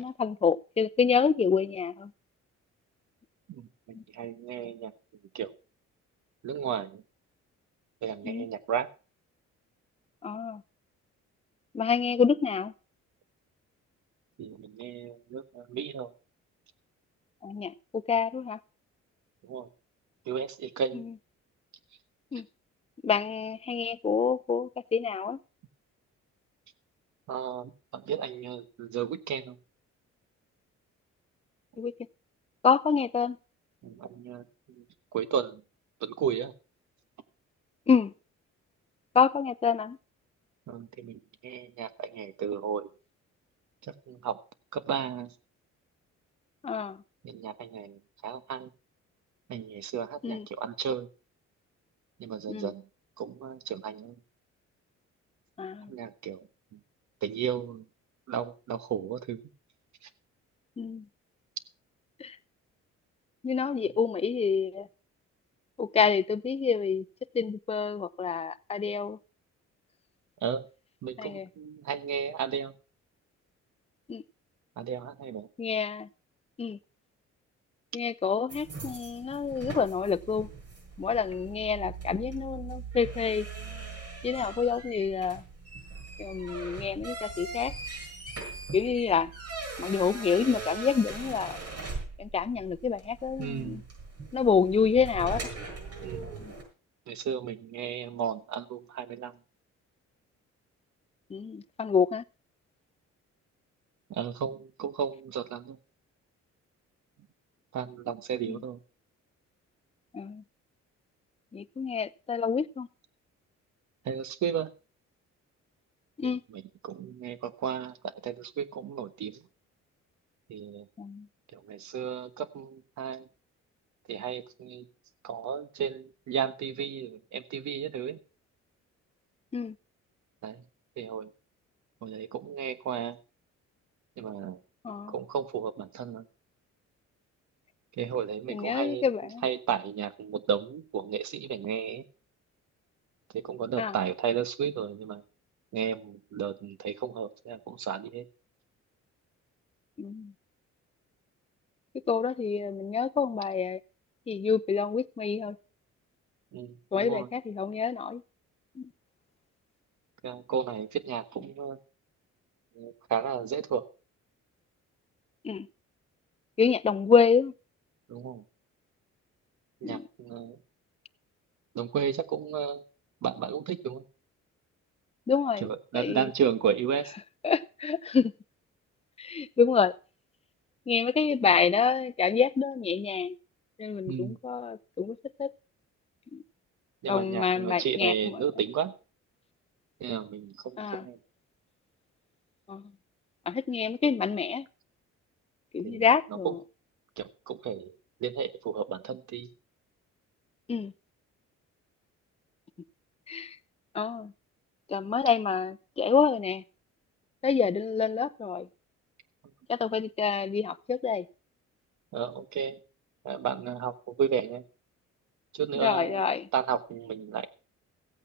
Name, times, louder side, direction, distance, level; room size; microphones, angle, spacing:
voice 1, 0.0-2.1 3.9-4.0 8.2-8.5 10.2-10.6 11.7-12.7 17.4-17.7 18.1-18.6 22.3-22.4 23.0-25.4 31.8-31.9 32.6-33.4 37.9-38.1 39.1-40.0 46.6-47.0 50.2-50.5 52.5-52.7 55.6-55.9 60.8-61.0 62.2-62.4 63.4-64.9 65.8-67.0 67.3-69.2 71.2-71.5 74.1-74.2 75.6-76.1 76.6-76.8 77.9-80.5 81.0-83.5 84.2-85.4 86.2-87.7 88.7-89.3 89.8-91.6 92.2-93.8 94.3-95.4 96.4-96.5 101.3-102.2 108.5-108.6 110.1-110.4 111.5-112.9 116.2-116.4 121.0-121.3 129.5-129.7 134.8-135.1 138.5-139.4 143.8-143.9 150.0-150.3 152.1-153.8 154.3-155.6 156.9-158.2 158.8-158.9 165.4-165.7 166.6-167.5 169.8-170.0 175.3-175.7 175.9-176.3 177.4-178.3 179.2-179.9 180.9-183.4 183.8-185.5 186.3-186.4 187.1-188.3 190.8-191.0 192.7-192.8 193.5-194.6 195.7-196.6 200.7-200.9 203.3-203.6 203.9-204.3 204.9-206.6 207.4-208.7 209.7-211.2 215.8-216.5, left 6 dB, 20° left, 0.6 m, -27 dB
voice 2, 3.5-4.9 5.3-5.5 6.4-7.0 8.0-8.9 14.4-16.1 19.4-19.7 20.3-21.0 27.3-29.6 33.8-34.4 34.8-34.9 35.1-35.6 36.0-36.5 40.7-42.9 44.1-44.4 44.7-45.3 47.2-48.7 49.5-51.1 52.2-52.8 53.2-54.1 55.9-56.5 56.7-56.8 57.2-57.8 58.3-59.4 70.4-70.6 71.0-72.7 74.8-75.5 93.4-93.8 96.0-96.3 97.1-99.3 104.1-105.8 107.7-108.8 114.0-114.7 116.2-119.4 120.5-120.9 121.5-123.3 124.1-124.8 125.2-128.2 130.4-130.6 131.0-131.3 132.0-133.2 134.2-134.6 135.1-136.2 138.0-142.0 143.3-145.2 145.7-148.2 156.5-157.3 160.2-161.8 162.7-163.8 168.1-168.4 169.8-170.6 171.7-172.8 173.2-174.0 175.6-177.1 184.1-184.4 187.0-188.9 190.0-191.2 195.8-196.0 196.4-196.5 197.2-197.9 198.2-199.5 212.1-212.8 213.2-214.6 215.5-217.5, right 8 dB, 70° right, 1.3 m, -33 dB
sound 1, 78.5-96.6, right 4 dB, 55° right, 7.6 m, -41 dB
15.0 x 8.4 x 5.7 m
cardioid pair, 90°, 30 cm